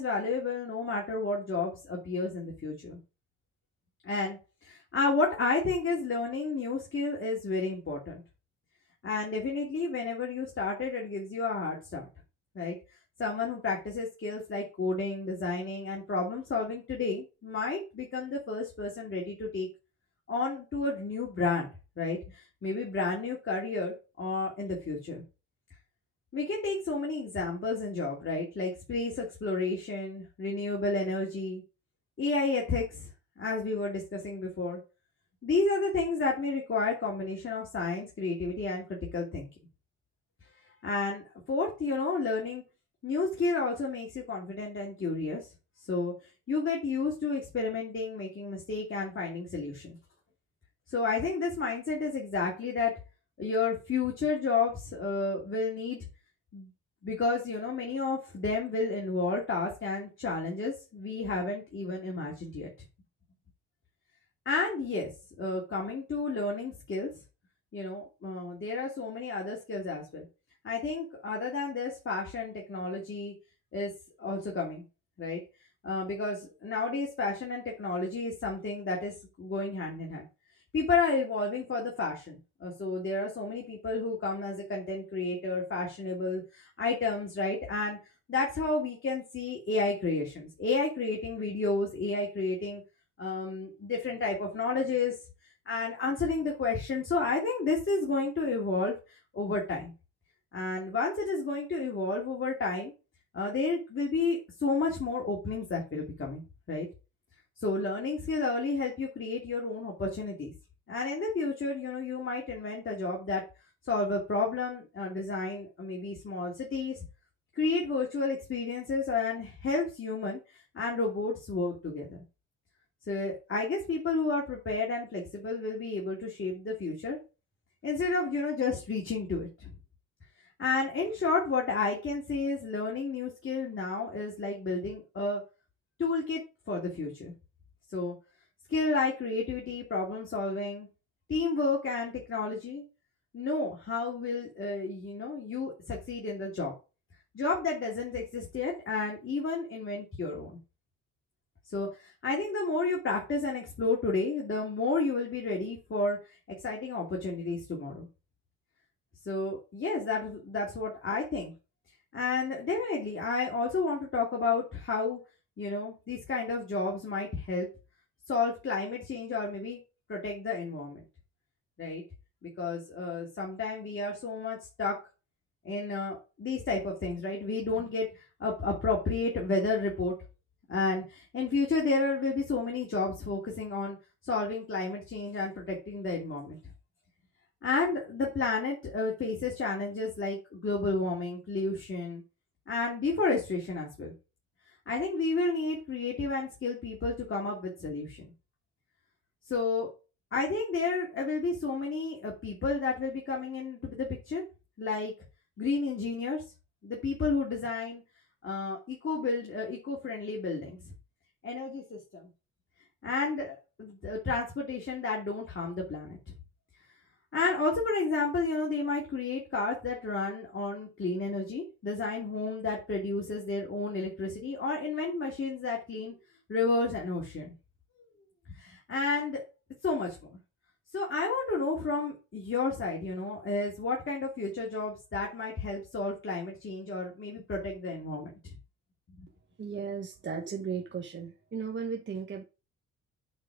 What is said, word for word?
valuable no matter what jobs appears in the future. And uh, what I think is learning new skill is very important. And definitely, whenever you start it, it gives you a hard start, right? Someone who practices skills like coding, designing, and problem solving today might become the first person ready to take on to a new brand, right? Maybe brand new career or in the future. We can take so many examples in job, right? Like space exploration, renewable energy, A I ethics, as we were discussing before. These are the things that may require combination of science, creativity, and critical thinking. And fourth, you know, learning new skill also makes you confident and curious. So you get used to experimenting, making mistake, and finding solution. So I think this mindset is exactly that your future jobs uh, will need, because you know many of them will involve tasks and challenges we haven't even imagined yet. And yes, uh, coming to learning skills, you know, uh, there are so many other skills as well. I think other than this, fashion technology is also coming, right? Uh, because nowadays, fashion and technology is something that is going hand in hand. People are evolving for the fashion. Uh, so there are so many people who come as a content creator, fashionable items, right? And that's how we can see A I creations, A I creating videos, A I creating um, different type of knowledges and answering the question. So I think this is going to evolve over time. And once it is going to evolve over time, uh, there will be so much more openings that will be coming, right? So learning skill early help you create your own opportunities. And in the future, you know, you might invent a job that solve a problem, uh, design uh, maybe small cities, create virtual experiences, and helps human and robots work together. So I guess people who are prepared and flexible will be able to shape the future instead of, you know, just reaching to it. And in short, what I can say is learning new skill now is like building a toolkit for the future. So skill like creativity, problem solving, teamwork, and technology know how will uh, you know you succeed in the job job that doesn't exist yet, and even invent your own. So I think the more you practice and explore today, the more you will be ready for exciting opportunities tomorrow. So yes, that that's what I think. And definitely I also want to talk about how you know these kind of jobs might help solve climate change or maybe protect the environment, right? Because uh, sometimes we are so much stuck in uh, these type of things, right? We don't get a appropriate weather report, and in future there will be so many jobs focusing on solving climate change and protecting the environment. And the planet uh, faces challenges like global warming, pollution, and deforestation as well. I think we will need creative and skilled people to come up with solution. So I think there will be so many uh, people that will be coming into the picture, like green engineers, the people who design uh, eco build uh, eco-friendly buildings, energy system, and the transportation that don't harm the planet. And also, for example, you know, they might create cars that run on clean energy, design home that produces their own electricity, or invent machines that clean rivers and ocean, and so much more. So I want to know from your side, you know, is what kind of future jobs that might help solve climate change or maybe protect the environment. Yes, that's a great question. You know, when we think ab-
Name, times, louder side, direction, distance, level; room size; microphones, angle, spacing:
voice 1, 0.0-3.0 4.0-8.2 9.0-12.1 12.5-12.8 13.2-19.7 20.3-21.7 22.0-25.2 26.3-31.6 32.2-33.1 33.4-34.8 35.4-39.5 40.8-42.6 43.0-45.5 45.9-46.1 46.5-50.0 50.9-53.0 53.4-56.1 56.5-56.7 57.0-62.7 64.5-65.1 65.4-67.1 67.7-70.3 70.6-73.3 73.7-73.9 74.2-74.8 75.2-75.4 75.8-80.3 80.7-88.0 88.3-92.8 93.2-95.2 95.7-99.9 100.5-102.9 103.3-106.9 107.6-110.5 110.9-113.4 113.8-117.0 117.6-122.2 123.1-127.2 127.8-129.7 130.6-135.4 136.0-136.4 136.7-137.3 137.9-138.1 138.7-140.9 141.3-142.8 143.3-146.7 147.3-150.6 151.7-158.1 159.2-161.5 162.1-165.2 165.6-167.7 168.3-169.8 170.1-171.0 171.8-172.0 172.4-175.0 175.6-180.2 180.7-184.0 184.2-186.6 187.6-192.2 192.7-194.1 194.9-198.3 199.5-199.9 200.3-204.4 204.8-205.1 205.6-206.4 206.8-208.0 208.4-210.9 211.4-212.3 213.0-216.3 217.3-226.2 226.5-227.5 228.6-229.4 229.8-230.4 230.9-238.5 239.2-239.3, left 3 dB, 40° left, 2.8 m, -31 dB
voice 2, 239.6-242.4, right 6 dB, 40° right, 1.3 m, -36 dB
8.7 x 4.4 x 4.9 m
cardioid pair, 90°, 30 cm